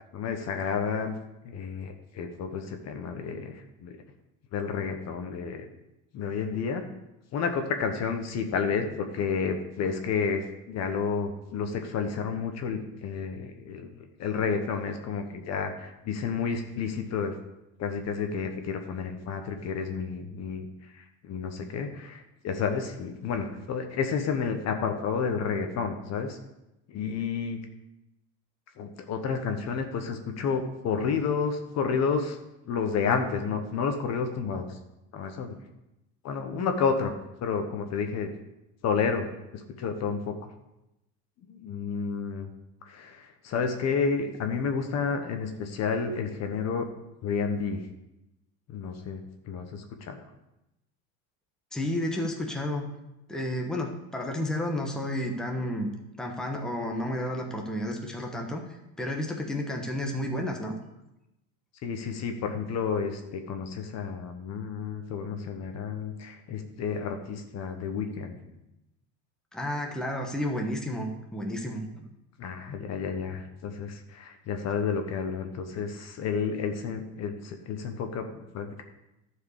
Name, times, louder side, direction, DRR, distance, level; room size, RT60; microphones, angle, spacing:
voice 1, 0.1-1.1 1.4-4.0 4.5-5.7 6.1-6.8 7.3-17.4 17.8-26.4 26.9-27.6 28.8-32.4 32.6-34.8 35.1-35.6 36.2-37.1 37.4-38.3 38.8-40.5 41.5-42.5 42.8-46.9 47.2-47.8 48.7-50.2 61.8-68.6 72.4-78.8, left 5 dB, 40° left, 6 dB, 1.1 m, -31 dB
voice 2, 51.7-52.9 53.3-55.9 56.2-60.8 69.5-72.1, left 1 dB, ahead, 1 dB, 1.1 m, -31 dB
12.0 x 4.9 x 6.5 m, 0.92 s
cardioid pair, 140°, 39 cm